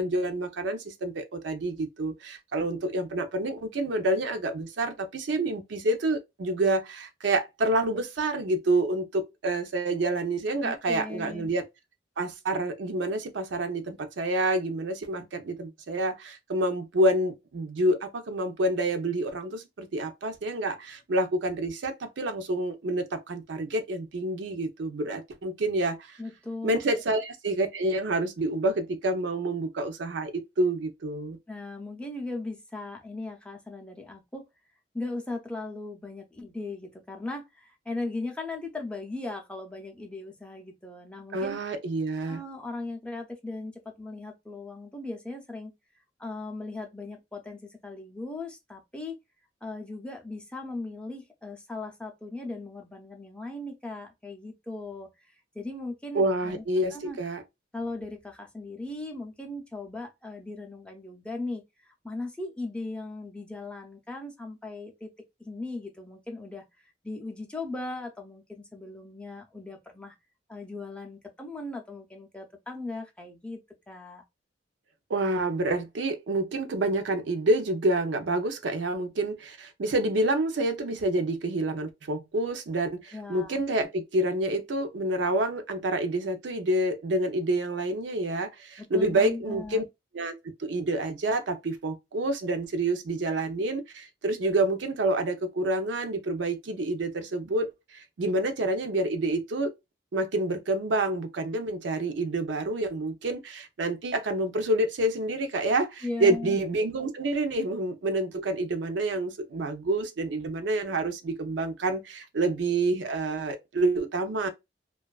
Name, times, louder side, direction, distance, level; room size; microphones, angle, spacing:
voice 1, 0.0-11.6 12.2-26.0 26.6-31.4 41.3-42.4 56.1-57.4 75.1-89.8 90.1-90.3 90.6-99.7 100.1-114.5, right 2 dB, 80° right, 0.5 m, -28 dB
voice 2, 10.6-11.5 26.2-26.8 31.5-34.5 34.9-41.6 42.2-45.7 46.2-49.2 49.6-55.1 55.5-56.6 56.9-57.2 57.7-65.1 65.4-66.6 67.0-70.1 70.5-73.6 73.9-74.2 83.1-83.6 88.8-89.8 106.0-106.5, left 2 dB, 5° left, 0.5 m, -38 dB
2.6 x 2.3 x 2.2 m
head